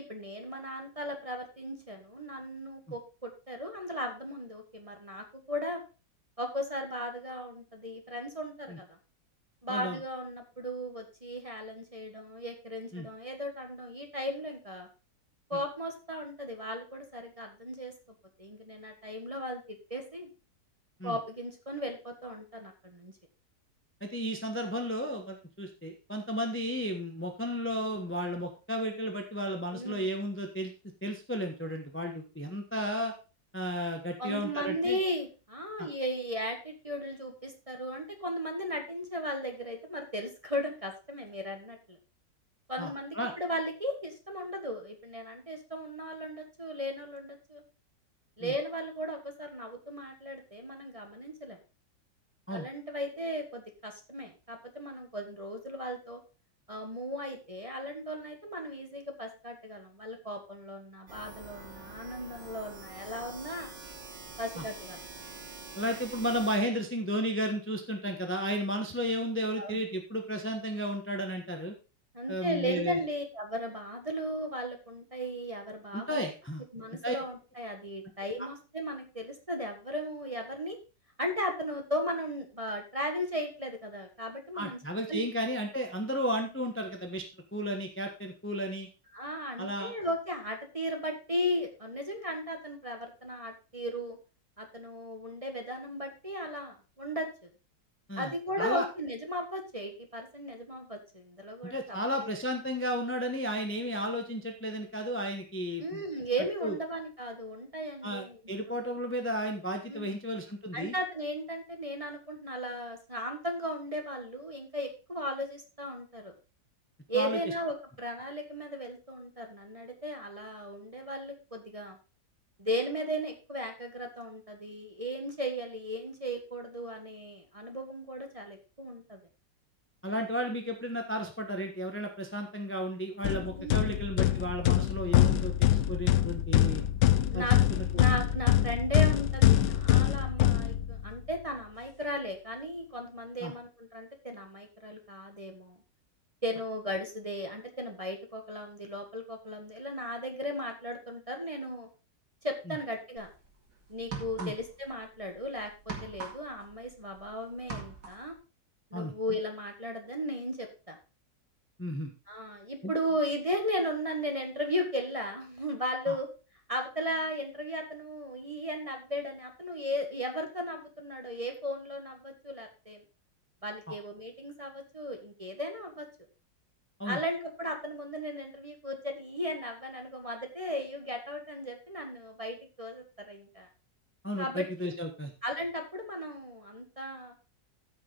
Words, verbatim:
ఇప్పుడు నేను మా నాన్నతో అలా ప్రవర్తించాను. నన్ను కొ కొట్టారు. అందులో అర్థముంది. ఓకే. మరి నాకు కూడా ఒక్కోసారి బాధగా ఉంటది. ఫ్రెండ్స్ ఉంటారు హ్మ్. కదా! అవునవును. బాధగా ఉన్నప్పుడు వచ్చి హేళన చేయడం, హ్మ్. ఎక్కిరించడం, ఏదోటి అనడం. ఈ టైంలో ఇంకా హ్మ్. కోపమొస్తా ఉంటది. వాళ్ళు కూడా సరిగ్గా అర్థం చేసుకోకపోతే. ఇంక నేను ఆ టైంలో వాళ్ళు తిట్టేసి హ్మ్. కోపగించుకొని వెళ్ళిపోతూ ఉంటాను అక్కడి నుంచి. అయితే ఈ సందర్భంలో మనం చూస్తే కొంతమంది ముఖంలో వాళ్ళ ముఖ కవళికలు బట్టి వాళ్ళ మనసులో హ్మ్. ఏముందో తెల్ తెలుసుకోలేము చూడండి. వాళ్ళు ఎంత ఆహ్, గట్టిగా ఉంటారంటే కొంతమంది ఆ! ఆ! ఈ యాటిట్యూడ్‌లు చూపిస్తారు. అంటే కొంతమంది నటించే వాళ్ళ దగ్గరైతే మరి తెలుసుకోవడం కష్టమే మీరన్నట్లు. ఆ! కొంతమందికి ఆ! ఇప్పుడు వాళ్ళకి ఇష్టం ఉండదు. ఇప్పుడు నేనంటే ఇష్టం ఉన్నవాళ్ళుండొచ్చు, లేనోళ్ళుండొచ్చు. హ్మ్. లేని వాళ్ళు కూడా ఒక్కోసారి నవ్వుతూ మాట్లాడితే మనం గమనించలేం. అవును. అలాంటివైతే కొద్దిగా కష్టమే. కాపోతే మనం కొన్ని రోజులు వాళ్ళతో ఆహ్, మూవ్ అయితే అలాంటోళ్ళనైతే మనం ఈజీగా పసిగట్టగలం. వాళ్ళ కోపంలో ఉన్నా, బాధలో ఉన్నా, ఆనందంలో ఉన్నా, ఎలా ఉన్నా ఆ! పసిగట్టగలం. అలా అయితే ఇప్పుడు మనం 'మహేంద్ర సింగ్ ధోని' గారిని చూస్తుంటాం కదా! ఆయన మనసులో ఏముందో ఎవరికీ అవును. తెలీదు. ఎప్పుడు ప్రశాంతంగా ఉంటాడని అంటారు. అంతే ఆహ్, మీరు లేదండి. ఎవరి బాధలు వాళ్ళకుంటాయి. ఎవరి ఉంటాయి. భావాలు ఆ! వాళ్ళకి ఉంటాయి. మనసులో ఉంటాయి. అది అంటే ఆహ్, టైమొస్తే మనకు తెలుస్తది. ఎవ్వరు ఎవరిని అంటే అతనుతో మనం ఆహ్, ట్రావెల్ చేయట్లేదు కదా! కాబట్టి ఆ! మనం ట్రావెల్ చేయం చెప్పలేం. కానీ అంటే అందరూ అంటూ ఉంటారు కదా! మిస్టర్ కూల్ అని, కెప్టెన్ కూల్ అని ఆ! అలా అంటే ఓకే. ఆట తీరు బట్టి నిజంగా అంటే అతని ప్రవర్తన, ఆట తీరు, అతను ఉండే విధానం బట్టి అలా ఉండొచ్చు. ఆ! అది కూడా చాలా ఓకే. నిజమవ్వచ్చు. ఎనభై శాతం నిజమవ్వచ్చు. ఇందులో అంటే కూడా చాలా తప్పులేదు. ప్రశాంతంగా ఉన్నాడని ఆయనేమి ఆలోచించట్లేదని కాదు. ఆయనకి హ్మ్. ఏమి అటు ఉండవని కాదు. ఆ! ఉంటాయండి. ఎందుకుండవు. గెలుపోటముల మీద ఆయన బాధ్యత హ్మ్. వహించవలసి ఉంటుంది. అంటే అతనేంటంటే నేననుకుంటున్నా అలా శాంతంగా ఉండేవాళ్ళు ఇంకా ఎక్కువ ఆలోచిస్తా ఉంటారు. ఎక్కువ ఏదైనా ఆలోచిస్తారు. ఒక ప్రణాళిక మీద వెళ్తూ ఉంటారు. నన్నడిగితే అలా ఉండేవాళ్ళకి కొద్దిగా దేని మీదైనా ఎక్కువ ఏకాగ్రత ఉంటది. ఏం చెయ్యాలి? ఏం చేయకూడదు? అనే అనుభవం కూడా చాలా ఎక్కువుంటది. అలాంటి వాళ్ళు మీకెప్పుడైనా తారసపడ్డారేంటి? ఎవరైనా ప్రశాంతంగా ఉండి, వాళ్ళ ముఖ కవళికలను బట్టి వాళ్ళ మనసులో ఏముందో తెలుసుకునేటువంటి నాకు పరిస్థితి ఉన్నటువంటి నాకు నా ఫ్రెండే ఉంటది. చాలా అమాయకు అంటే తను అమాయకురాలే. కానీ కొంతమంది ఆ! ఏమనుకుంటారంటే తిను అమాయకురాలు కాదేమో! ఆ! తిను గడుసుదే. అంటే తిను బయటకి ఒకలా ఉంది. లోపలికి ఒకలా ఉంది. ఇలా నా దగ్గరే మాట్లాడుతుంటారు. నేను హ్మ్. చెప్తాను గట్టిగా. నీకు హ్మ్. తెలిస్తే మాట్లాడు. లేకపోతే లేదు. ఆ అమ్మాయి స్వభావమే ఇంత. అవును. నువ్వు ఇలా మాట్లాడొద్దని నేను చెప్తా. హుహు. ఆ! హ్మ్. ఇప్పుడు ఇదే నేనున్నాను. నేను ఇంటర్వ్యూకెళ్ళా. వాళ్ళు ఆ! అవతల ఇంటర్వ్యూ అతను ఈ అని నవ్వాడని, అతను ఏ ఎవరితో నవ్వుతున్నాడో, ఏ ఫోన్‌లో నవ్వచ్చు, లేకపోతే ఆ! వాళ్ళకేవో మీటింగ్స్ అవ్వచ్చు, ఇంకేదైనా అవ్వచ్చు. అవును. అలాంటప్పుడు అతని ముందు నేను ఇంటర్వ్యూ కూర్చొని ఈ అని నవ్వాననుకో మొదటే యూ గెట్ ఔట్ అని చెప్పి నన్ను బయటికి తోసేస్తారింకా. అవును. బయటికి కాబట్టి తోసే అవకాశం అలాంటప్పుడు మనం అంత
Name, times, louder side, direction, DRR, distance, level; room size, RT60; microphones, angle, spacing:
voice 1, 0.0-5.8 6.4-8.9 9.6-14.9 15.5-17.9 18.4-20.3 21.0-23.1 29.7-30.1 34.2-42.0 42.7-47.6 48.4-51.6 52.5-56.2 56.7-63.7 64.4-65.0 69.6-69.8 72.1-76.2 76.7-80.8 81.2-84.8 85.1-85.2 89.1-94.2 94.6-97.3 98.2-102.3 105.8-108.4 108.7-108.8 109.9-110.1 110.7-116.3 117.1-122.0 122.6-129.2 133.5-133.9 137.3-137.6 137.9-145.8 146.4-151.9 152.4-153.3 153.9-158.3 158.9-161.0 162.3-166.3 166.7-173.0 173.6-176.1 177.0-183.7 184.4-184.7 185.4-187.3, equal, 20° right, 4 dB, 1.4 m, -36 dB
voice 2, 9.7-10.0 12.9-13.1 21.0-21.2 24.0-30.7 31.0-33.1 33.5-35.0 35.8-35.9 42.8-43.3 48.4-48.5 52.5-52.7 64.6-64.7 65.8-71.7 72.3-73.0 75.9-76.6 77.0-77.1 84.5-87.2 87.5-88.9 89.6-89.9 98.1-98.3 98.6-98.8 101.6-106.0 106.6-106.7 108.0-110.9 117.1-117.4 130.0-136.8 137.3-138.0 143.4-143.5 154.4-154.5 158.9-159.1 161.8-162.1 162.8-162.9 166.1-166.2 177.0-177.2 184.2-185.3, equal, 10° left, 3 dB, 1.0 m, -33 dB
sound 1, 61.1-66.6, right 4 dB, 85° right, 3.0 m, -46 dB
sound 2, 133.2-141.2, left 13 dB, 75° left, 1.2 m, -25 dB
sound 3, 153.2-153.4 154.0-154.9 155.1-157.3 157.5-158.3, right 4 dB, 60° right, 2.8 m, -41 dB
13.5 x 6.1 x 3.9 m, 0.32 s
omnidirectional pair, 1.9 m